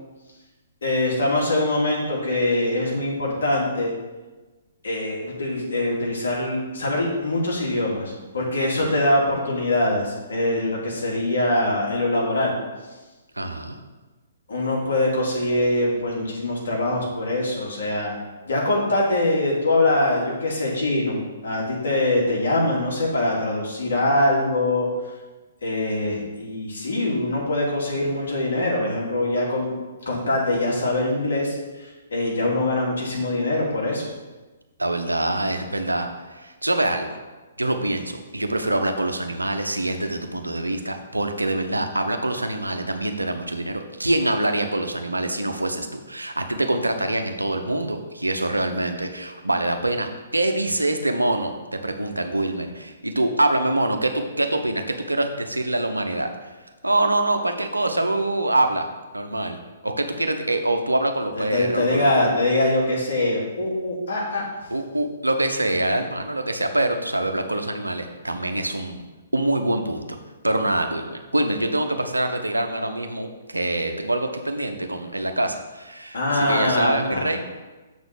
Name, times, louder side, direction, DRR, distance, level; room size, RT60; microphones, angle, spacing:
voice 1, 0.8-3.9 4.8-12.5 14.5-18.1 18.5-24.9 25.6-29.7 30.1-31.5 32.1-34.0 61.4-64.4 76.1-77.3, left 1 dB, 65° left, -4 dB, 2.7 m, -23 dB
voice 2, 8.6-8.9 13.4-13.8 34.8-37.2 37.6-56.3 56.8-58.9 59.1-59.6 59.8-62.1 64.7-69.0 69.3-70.2 70.4-77.4, right 1 dB, 90° right, 5 dB, 0.8 m, -25 dB
7.1 x 4.1 x 6.7 m, 1.2 s
figure-of-eight pair, 125°, 0 cm